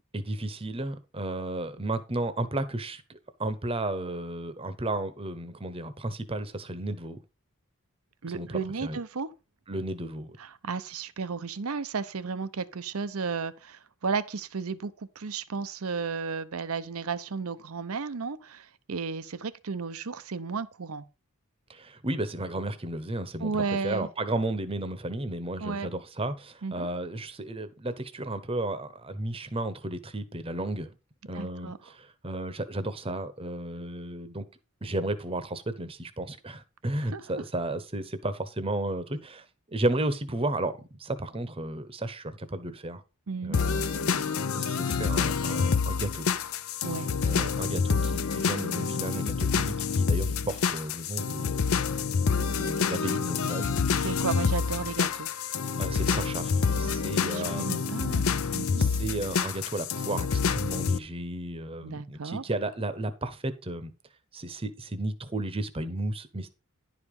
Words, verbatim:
est difficile. Heu, maintenant un plat que ch un plat, heu, un plat, hem, comment dire? Un principal, ça serait le nez de veau. C'est Le mon plat le nez préféré. de veau? Le nez de veau, oui. Ah, c'est super original ça, c'est vraiment quelque chose, heu, voilà, qui se faisait beaucoup plus, je pense, heu, bah, la génération de nos grands-mères, non? Et c'est vrai que de nos jours, c'est moins courant. Oui, bah, c'est ma grand-mère qui me le faisait, hein, c'est mon plat préféré. Ouais, Alors pas grand monde aimait dans ma famille, mais moi je ouais. j'adore ça. Mmh mh. Heu, je sais le la texture un peu à à mi-chemin entre les tripes et la langue, heu D'accord. heu, j'a j'adore ça, heu, donc j'aimerais pouvoir le transmettre, même si je pense que ça ça c'est c'est pas forcément, heu, truc. J'aimerais aussi pouvoir alors ça par contre, heu, ça je suis incapable de le faire, Mmh. heu, faire un un un gâteau. Ouais. Heu, un gâteau qui qui vient de mon village, un gâteau typique qui d'ailleurs il porte, heu, le nom de de l'abbaye de mon village. C'est quoi? Moi, j'adore les gâteaux. Heu, c'est le Saint-Charles et Je connais hem, pas. c'est, heu, un gâteau à la poire extrêmement léger, hem, qui D'accord. qui a la la la parfaite, hem, c'est c'est c'est ni trop léger, c'est pas une mousse, mais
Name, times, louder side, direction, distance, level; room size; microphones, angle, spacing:
voice 1, 0.1-7.2 8.3-9.0 9.7-10.4 21.7-30.9 31.3-34.4 34.8-39.4 39.7-43.0 43.4-44.3 44.5-46.3 47.2-51.8 52.5-53.7 55.8-57.9 58.4-63.9 64.3-66.5, right 1 dB, 25° right, 0.9 m, -33 dB
voice 2, 8.2-9.3 10.4-21.1 23.4-24.1 25.6-25.9 26.6-26.9 31.3-31.8 37.1-37.4 43.3-43.6 46.8-47.1 53.9-55.3 57.3-58.3 58.5-58.9 61.8-62.4, right 5 dB, 80° right, 0.7 m, -33 dB
sound 1, 43.5-61.0, left 5 dB, 75° left, 0.6 m, -27 dB
11.0 x 5.0 x 5.3 m
head